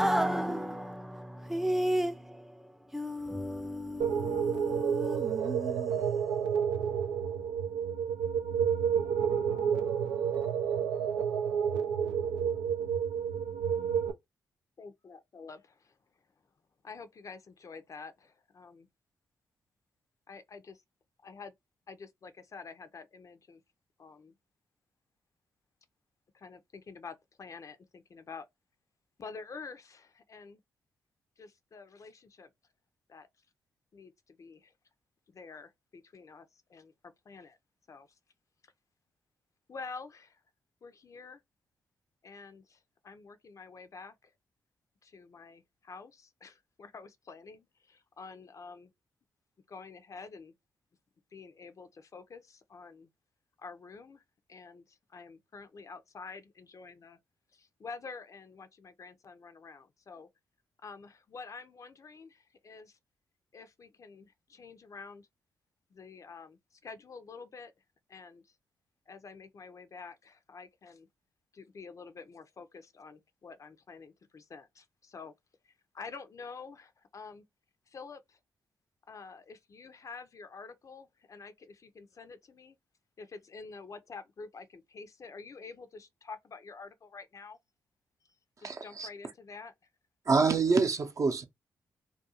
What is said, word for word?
with you. Thanks for that, Philip. I hope you guys enjoyed that. Um, I, I just, I had, I just, like I said, I had that image of um, kind of thinking about the planet and thinking about Mother Earth and just the relationship that needs to be there between us and our planet. So, well, we're here and I'm working my way back to my house where I was planning on um, going ahead and being able to focus on our room. And I am currently outside enjoying the weather and watching my grandson run around. So um, what I'm wondering is if we can change around the um, schedule a little bit, and as I make my way back, I can do, be a little bit more focused on what I'm planning to present. So I don't know, um, Philip, uh, if you have your article and I can, if you can send it to me, if it's in the WhatsApp group, I can paste it. Are you able to talk about your article right now? Just jump right into that. Uh, yes, of course.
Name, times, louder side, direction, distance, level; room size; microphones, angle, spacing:
voice 1, 0.0-6.0, equal, 5° right, 0.5 m, -33 dB
sound 1, 4.0-14.1, right 7 dB, 90° right, 0.3 m, -30 dB
voice 2, 14.8-15.6 16.8-18.9 20.3-20.8 21.2-21.5 21.9-23.6 24.0-24.3 26.3-28.5 29.2-30.6 31.4-32.5 33.1-33.3 33.9-34.1 34.4-34.6 35.3-36.4 36.7-36.9 37.3-37.6 37.9-38.1 39.7-40.3 40.8-41.4 42.2-42.8 43.0-44.1 45.0-48.9 49.7-50.5 51.3-53.1 53.6-54.2 54.5-54.8 55.1-57.2 57.8-60.3 60.8-62.4 62.6-62.9 63.5-65.2 65.9-67.7 68.1-68.4 69.1-71.1 71.5-75.3 75.9-77.4 77.9-78.2 79.1-82.7 83.2-87.6 88.6-89.7, left 4 dB, 50° left, 0.5 m, -48 dB
voice 3, 88.6-89.1 90.3-91.4, right 4 dB, 45° right, 0.6 m, -26 dB
2.4 x 2.2 x 2.8 m
supercardioid pair, 45°, 7 cm